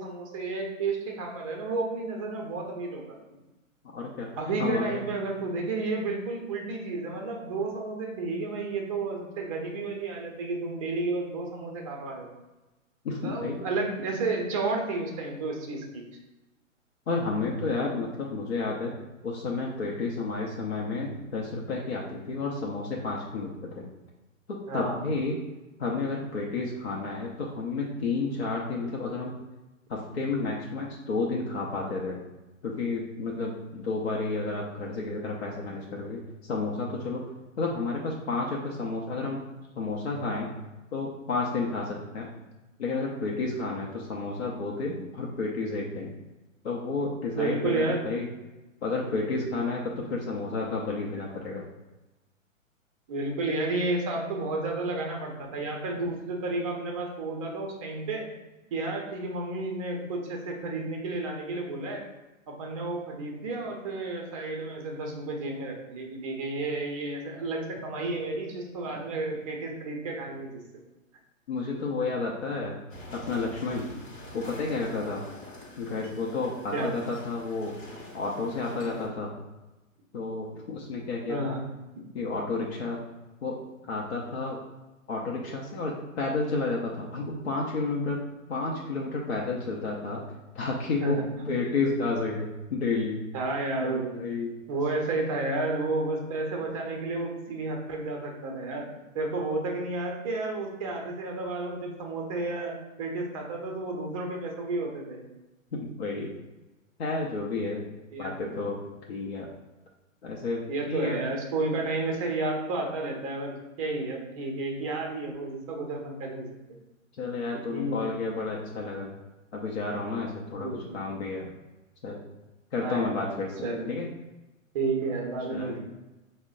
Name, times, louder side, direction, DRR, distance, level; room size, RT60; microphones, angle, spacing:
voice 1, 0.0-3.2 4.4-12.3 13.2-16.0 24.7-25.0 47.4-48.0 53.1-58.3 58.7-62.0 62.5-70.5 76.7-76.9 81.3-81.7 91.0-91.4 93.3-94.2 94.7-98.9 99.1-102.7 103.0-105.2 108.1-108.6 110.7-116.5 117.7-118.1 120.6-121.1 122.8-123.1 123.6-123.9 124.7-125.8, right 3 dB, 25° right, 1 dB, 0.6 m, -31 dB
voice 2, 3.9-4.3 4.6-5.1 13.0-13.6 17.1-18.9 19.2-23.8 24.5-25.3 25.8-29.3 29.9-32.2 32.6-36.2 36.5-37.2 37.6-39.4 39.8-40.5 40.9-42.3 42.8-46.1 46.6-48.3 48.8-51.6 71.5-72.8 73.1-73.8 74.3-75.2 75.8-77.7 78.1-79.3 80.1-81.6 82.1-83.0 83.4-83.6 83.9-84.6 85.1-88.2 88.5-90.2 90.5-91.2 91.5-93.2 93.8-94.6 105.7-106.3 107.0-107.8 108.2-108.8 109.1-109.5 110.2-111.2 117.2-119.1 119.5-120.7 120.9-121.6 122.0-122.2 122.7-124.1 125.5-125.8, left 3 dB, 55° left, -3 dB, 0.7 m, -31 dB
sound 1, 72.9-79.1, left 1 dB, 40° left, 0.9 m, -46 dB
5.4 x 2.1 x 3.6 m, 1.1 s
figure-of-eight pair, 115°, 40 cm